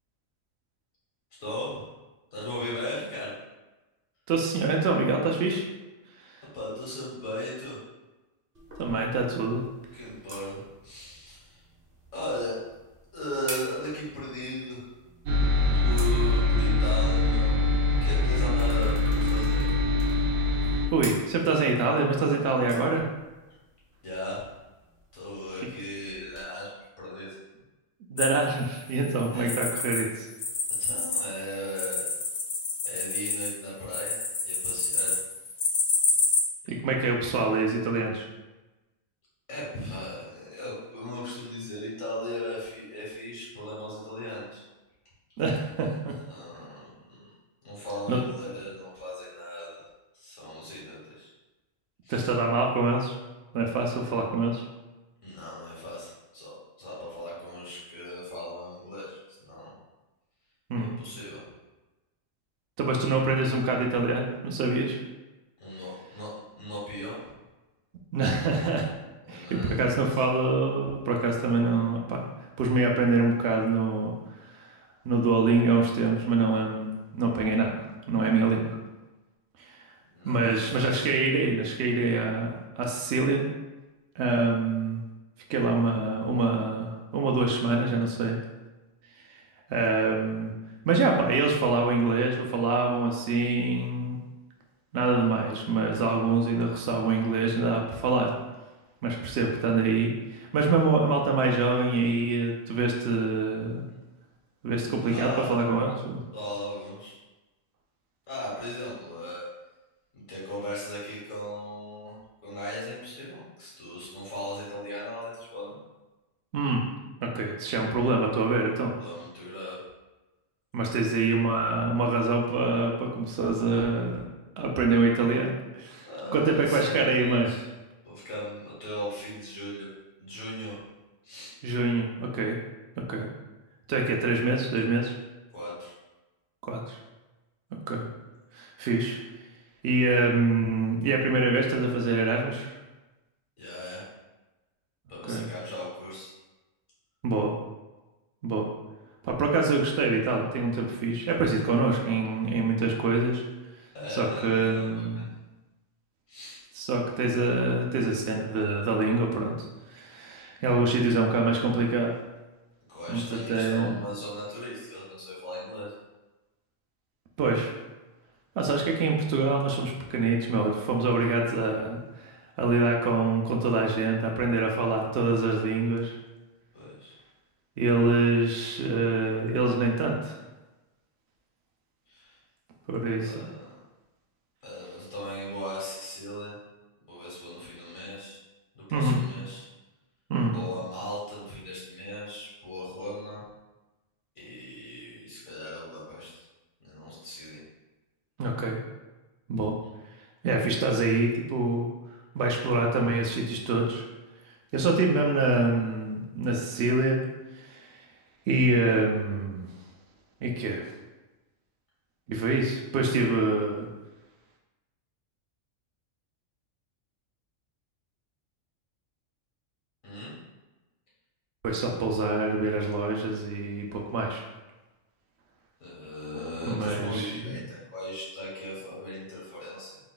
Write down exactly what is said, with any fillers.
Estás-me a ouvir bem, Ricardo? Estou sim, então, Miguel, estás fixe? Epá, estou sempre bem, e tu? Também está tudo. Que importa? Olha, eh, ando aqui perdido por, por Itália, meu. O que é que tens andado a, a fazer? Ui, sempre estás em Itália, mas estás em Itália agora? Já, estou aqui de Erasmus, perdido. De Erasmus. E então, como é que está a correr isso? Então, é, é dia e noite na praia e a passear. E como é que é o pessoal aí, os italianos? Epá, é o que eu costumo dizer, Itália é, fi, é fixe, o problema é os italianos. Não, não falam Não, inglês, não fazem nada, são os inúteis. tens-te a dar mal com eles? Não é fácil falar com eles? Não, não é fácil. Só, só dá para falar com os que falam inglês, senão é Hum. impossível. Então, mas tu não aprendes um bocado de italiano? Não sabias? Um no, no, no peão? Eu por acaso não falo, por acaso também não, pá, pus-me a aprender um bocado no, no Duolingo há uns tempos, mas não, é- não apanhei nada, não é a minha língua. Não, Mas, mas já cheguei a ir, já cheguei a ir à, à Sicília. Ahm, fiquei lá uma, uma, uma ou duas semanas, já não sei. Ahm, mas já, pá, eles falavam inglês, não falavam assim, nada demais, mas alguns ainda roçavam inglês, ainda dá para falar. Mas percebo que estando aí. Mas mesmo a malta mais jovem aí, tu veste, veste complicado para dá, falar com eles? dá alguns. Ah, por exemplo, eh, ter conversas aqui com, com gajas é impossível. Que se tu se não falas italiano, elas nem te respondem. Hum, ok, isso já é um problema, estou a ver, É um então. problema muito grave. Mas tens aí uma, uma razão para, para começares a, a aprender o italiano. Quanto tempo Ah, é que vais ficar sim, aí mais? vou ficar até ao fim de julho. De junho, Junho, ok, ok. Então é que é três meses, dois meses? quatro. Quatro, ok. Fixe. E, hum, e é a primeira vez que estás a fazer Erasmus? Já é. Para Ok. sacar já o curso. Boa, boa. Pá, por acaso eu gostei de Itália, tem um tempo fixe. É parecido connosco em, em muitas coisas, só que, É, hum, exatamente. só que tens a, tens a cena da da língua, pronto. Em alguns sítios é um bocado mais complicado, mas Gosto aqui, isto é até. uma zona turística, eles não sabem falar inglês. Pois, mas acho que aqui em Portugal nós somos pequenitos, meu, fomos obrigados a, a lidar com, com toda a gente, a aprender a falar todas as línguas. Pois. Eles, eh, eles nem tanto, por isso. Ah, ah, mas eu também vou à Sicília. Vou ver se vou no fim do mês. Do próximo Uhum, mês. Vou a uhum. Malta no fim deste mês. Vou a Roma. E, e se calhar a Budapeste. Ainda não se decidi. Ok, bom. É, fixe estás aí, tipo, vais explorar também esses sítios todos. Eu só estive mesmo na, na Sicília e, eh, e quê? E foi isso. Depois estive. Hum? Foi só pousar, ver as lojas e pouco mais. Ah, Mas. desculpa, aí, tem- vais estar aqui a, fa- a ver interferência.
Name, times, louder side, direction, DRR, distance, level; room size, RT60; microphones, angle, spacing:
voice 1, 1.4-1.9 2.3-3.3 6.5-7.8 9.9-11.6 12.1-12.6 13.1-14.9 15.7-17.6 18.0-19.7 24.0-24.5 25.1-27.4 29.3-29.6 30.8-32.1 32.9-34.2 34.4-35.2 36.1-36.2 39.5-44.7 46.3-47.3 47.6-49.8 50.1-51.3 52.0-52.3 55.2-59.7 60.8-61.5 65.6-67.3 69.3-70.2 80.1-81.1 104.8-105.7 106.3-107.2 108.3-109.5 110.1-115.8 118.9-119.8 126.0-127.7 128.0-129.9 130.2-130.8 131.2-131.6 135.5-135.9 143.6-144.0 145.1-146.3 153.9-155.3 156.3-156.6 162.9-165.9 176.7-177.1 182.1-182.4 183.2-183.5 184.6-186.6 187.0-188.4 188.7-189.7 190.5-193.5 194.4-196.5 196.8-197.6 220.0-220.3 225.8-230.0, left 1 dB, 90° left, -6 dB, 1.8 m, -37 dB
voice 2, 4.3-5.6 8.8-9.6 20.9-23.0 28.1-30.3 36.7-38.3 45.4-46.1 48.1-48.2 52.1-53.2 53.5-54.7 60.7-61.0 62.8-65.0 68.1-68.9 69.3-72.3 72.6-74.2 74.4-74.7 75.0-78.8 79.6-79.7 80.2-83.5 84.2-85.0 85.5-88.4 89.3-89.4 89.7-90.5 90.8-94.2 94.9-98.3 99.0-103.9 104.6-106.2 116.5-116.8 117.2-118.9 120.7-124.2 124.6-127.5 131.6-132.6 133.1-133.3 133.9-135.2 136.6-137.0 137.9-138.1 138.5-139.2 139.8-142.8 145.3-145.5 147.2-147.5 148.4-148.7 149.2-153.5 154.1-155.3 156.7-159.5 159.9-162.1 163.1-163.9 167.4-167.7 168.6-176.2 177.8-180.4 182.9-183.5 188.9-189.3 190.3-190.6 198.4-198.8 199.5-199.8 200.4-201.9 202.3-204.0 204.7-207.2 207.6-208.0 208.5-209.7 210.4-210.8 212.3-213.9 221.6-224.4 226.7-227.6, right 3 dB, 65° right, 0 dB, 0.8 m, -26 dB
sound 1, 8.5-26.4, right 1 dB, 45° right, 1.0 m, -46 dB
sound 2, 15.3-20.9, left 2 dB, 85° right, 1.0 m, -23 dB
sound 3, 28.2-30.0 30.3-36.4, left 4 dB, 65° left, 0.9 m, -28 dB
3.8 x 2.4 x 3.8 m, 1.1 s
omnidirectional pair, 1.3 m